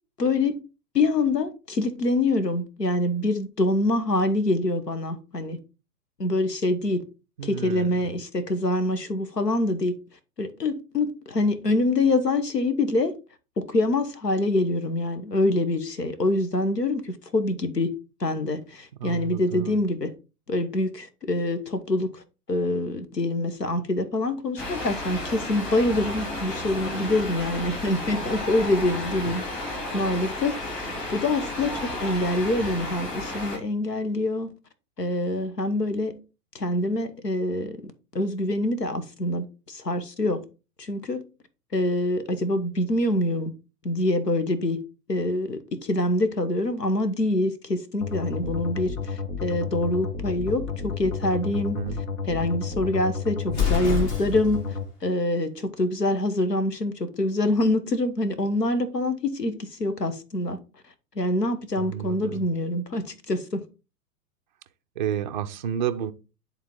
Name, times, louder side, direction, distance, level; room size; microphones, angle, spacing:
voice 1, 0.2-0.6 0.9-5.6 6.2-7.0 7.4-10.0 10.4-13.1 13.6-17.9 18.2-20.1 20.5-22.2 22.5-34.5 35.0-36.2 36.5-37.8 38.1-40.4 40.8-41.2 41.7-43.5 43.8-44.8 45.1-51.8 52.3-54.6 55.0-60.6 61.1-63.6, left 2 dB, 80° left, 1.3 m, -25 dB
voice 2, 7.4-8.1 19.0-19.8 51.5-52.0 61.8-62.4 65.0-66.1, right 9 dB, 35° right, 0.4 m, -31 dB
sound 1, 24.6-33.6, left 1 dB, 25° left, 4.6 m, -33 dB
sound 2, 48.0-54.8, left 5 dB, 60° left, 1.4 m, -31 dB
Explosion, 53.5-54.6, left 7 dB, 45° left, 3.1 m, -26 dB
10.0 x 3.8 x 3.8 m
figure-of-eight pair, 105°, 48 cm